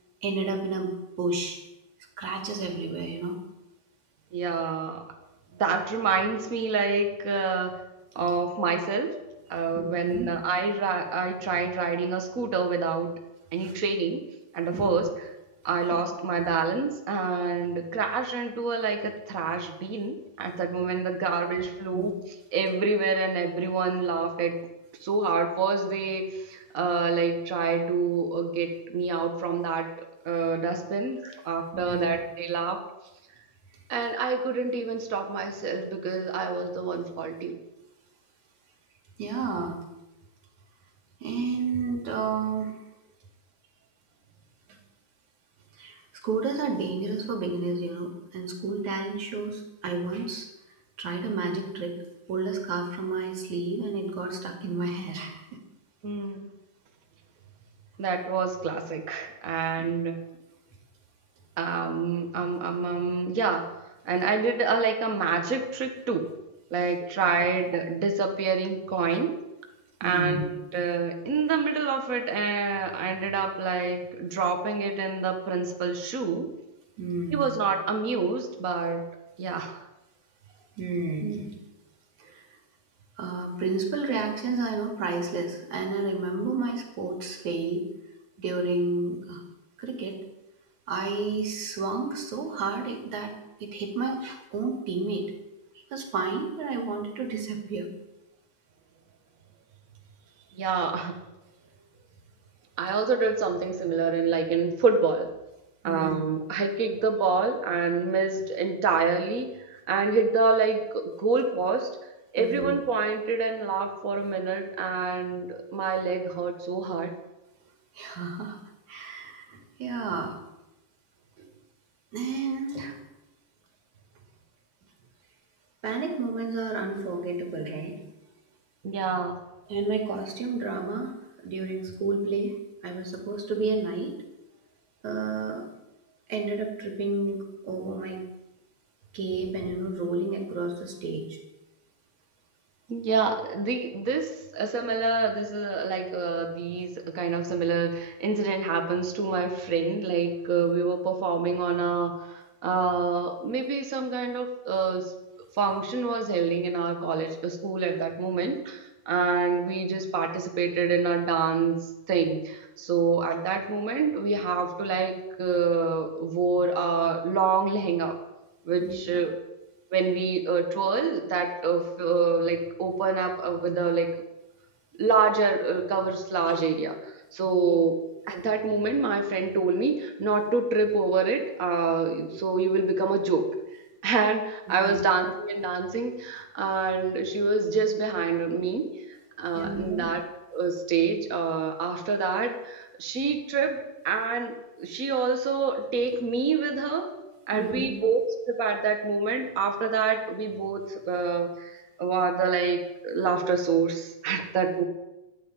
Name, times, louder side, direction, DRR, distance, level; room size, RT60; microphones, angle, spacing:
voice 1, 0.2-1.6 2.2-3.4 9.8-10.3 13.6-13.7 14.7-14.9 16.4-16.5 21.9-22.1 31.2-31.3 31.7-32.1 39.2-39.8 41.2-42.8 45.8-50.5 51.0-55.5 59.8-59.9 67.3-67.4 70.0-70.4 77.0-77.5 80.8-81.6 82.2-82.4 83.2-87.9 88.4-89.4 89.8-90.2 90.9-93.3 93.6-95.3 95.9-97.9 105.8-106.1 112.4-112.7 118.0-118.6 118.9-120.4 121.4-121.5 122.1-123.0 125.8-127.9 129.7-131.1 131.4-132.6 132.8-134.1 135.0-135.7 136.3-138.2 139.1-141.4 168.8-169.0 184.7-185.0 189.6-190.1 197.5-197.9, right 3 dB, 75° right, 3 dB, 3.8 m, -31 dB
voice 2, 4.3-5.0 5.5-7.8 8.1-9.1 9.5-13.1 13.5-14.2 14.5-15.1 15.6-22.1 22.5-24.7 25.0-32.8 33.9-37.6 56.0-56.5 58.0-60.2 61.6-63.7 64.0-66.2 66.7-69.3 70.0-76.5 77.3-79.0 79.4-79.8 100.5-101.1 102.8-105.3 105.8-111.9 112.3-117.1 128.8-129.4 142.9-155.1 155.6-161.8 162.1-168.2 168.6-169.4 169.9-174.1 175.0-178.0 178.3-183.4 184.0-190.2 190.5-193.8 194.0-197.1 197.5-204.8, right 5 dB, 40° right, 4 dB, 1.4 m, -27 dB
12.5 x 9.8 x 8.7 m, 0.97 s
omnidirectional pair, 3.4 m